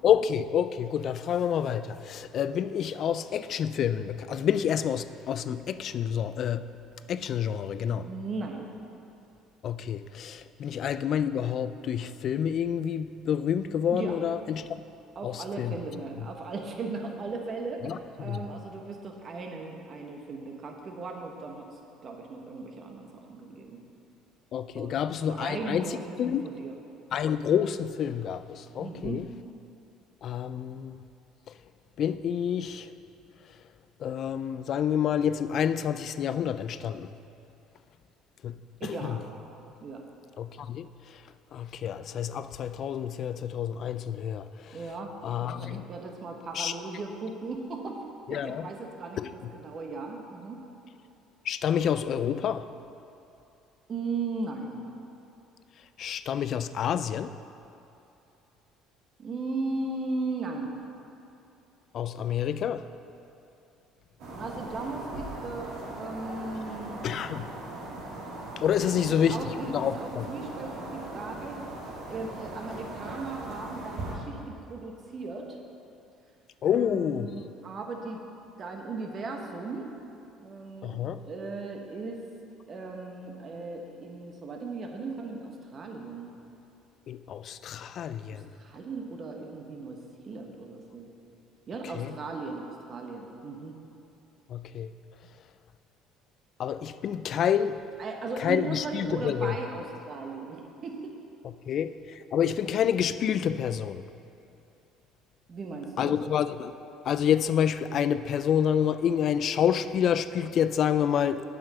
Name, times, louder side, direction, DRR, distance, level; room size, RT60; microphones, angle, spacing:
voice 1, 0.0-6.6 7.1-8.1 9.6-14.8 15.2-15.8 17.8-18.4 24.5-25.8 26.2-26.4 27.1-29.2 30.2-31.0 32.0-32.9 34.0-37.1 38.4-38.6 38.8-39.2 40.4-40.9 41.5-44.8 45.2-45.8 46.6-46.7 48.3-48.7 49.2-49.3 51.5-52.7 56.0-57.3 61.9-62.8 67.0-67.5 68.6-69.4 69.6-70.3 76.6-77.4 80.8-81.2 87.1-88.5 91.9-92.1 94.5-94.9 96.6-97.8 98.4-99.6 101.7-101.9 102.3-104.0 106.0-106.7 107.1-111.4, left 9 dB, 55° left, 12 dB, 0.4 m, -28 dB
voice 2, 8.0-8.7 13.9-14.2 15.1-21.7 22.0-23.8 24.7-24.9 25.3-26.7 28.8-29.2 38.8-39.2 39.8-40.0 44.7-48.0 48.3-50.6 53.9-54.8 59.2-60.7 64.4-67.0 68.7-71.6 72.1-75.6 76.6-78.2 78.6-79.9 80.4-82.2 82.7-86.3 88.3-90.0 90.2-91.1 91.7-93.7 98.0-101.2 105.5-106.2, right 3 dB, 45° right, 2 dB, 1.2 m, -37 dB
sound 1, 64.2-74.1, right 2 dB, 70° right, 2.0 m, -39 dB
7.6 x 7.0 x 5.5 m, 2.8 s
supercardioid pair, 95°, 0 cm